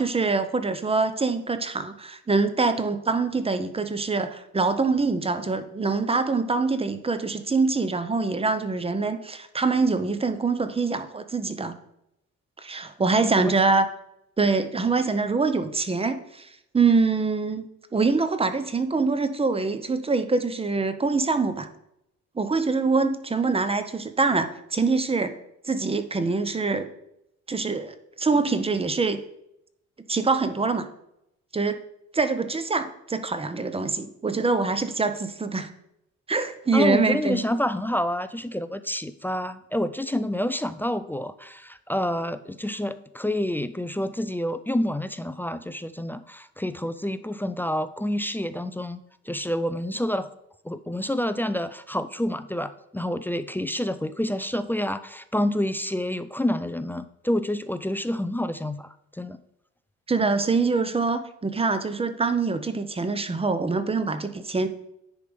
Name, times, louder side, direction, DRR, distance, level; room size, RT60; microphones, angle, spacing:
voice 1, 0.0-11.7 12.6-13.9 14.4-16.5 16.7-21.7 22.4-25.4 25.6-26.9 27.5-29.2 30.1-30.9 31.5-31.8 32.1-35.7 36.3-37.4 60.1-64.7, right 4 dB, 20° right, 10 dB, 0.7 m, -24 dB
voice 2, 13.2-13.5 36.7-49.0 49.3-50.3 50.6-59.4, left 1 dB, 5° left, 12 dB, 0.3 m, -28 dB
9.9 x 3.4 x 5.3 m, 0.80 s
cardioid pair, 90°, 30 cm